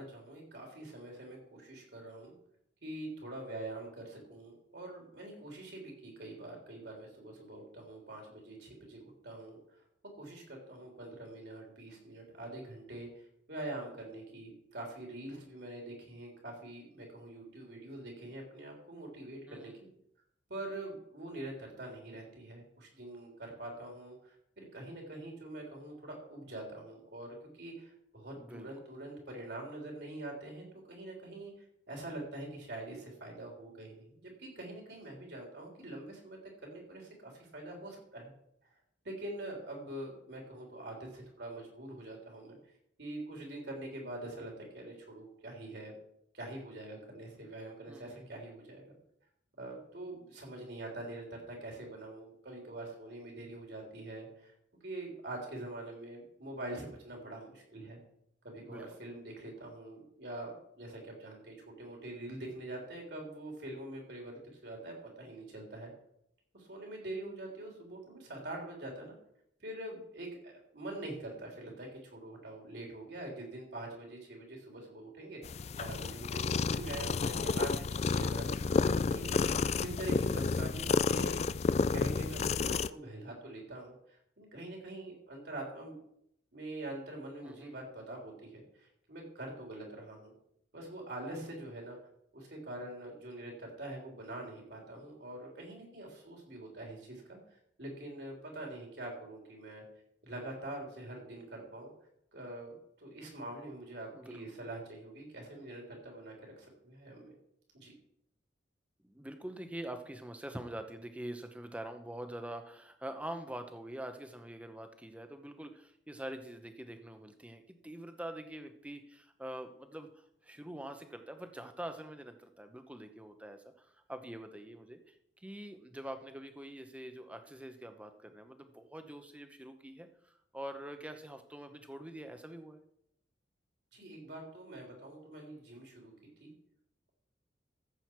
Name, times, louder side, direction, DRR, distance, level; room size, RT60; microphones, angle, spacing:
voice 1, 0.0-2.3 2.8-9.8 10.1-19.7 20.5-38.3 39.0-42.7 43.0-45.9 46.3-49.0 49.6-54.5 54.8-58.0 58.4-65.9 66.5-69.2 69.6-75.4 75.7-81.4 81.9-86.0 86.5-90.3 90.7-92.0 92.3-99.8 100.2-101.9 102.3-107.3 107.7-107.9 133.9-136.5, right 1 dB, 65° right, 0 dB, 3.4 m, -45 dB
voice 2, 19.5-19.8 28.4-28.9 47.9-48.3 58.6-58.8 87.4-87.7 104.1-104.4 109.0-132.8, right 1 dB, 5° right, 7 dB, 0.9 m, -45 dB
sound 1, 75.4-82.9, left 4 dB, 35° left, 0.3 m, -31 dB
14.5 x 7.8 x 4.6 m, 0.74 s
head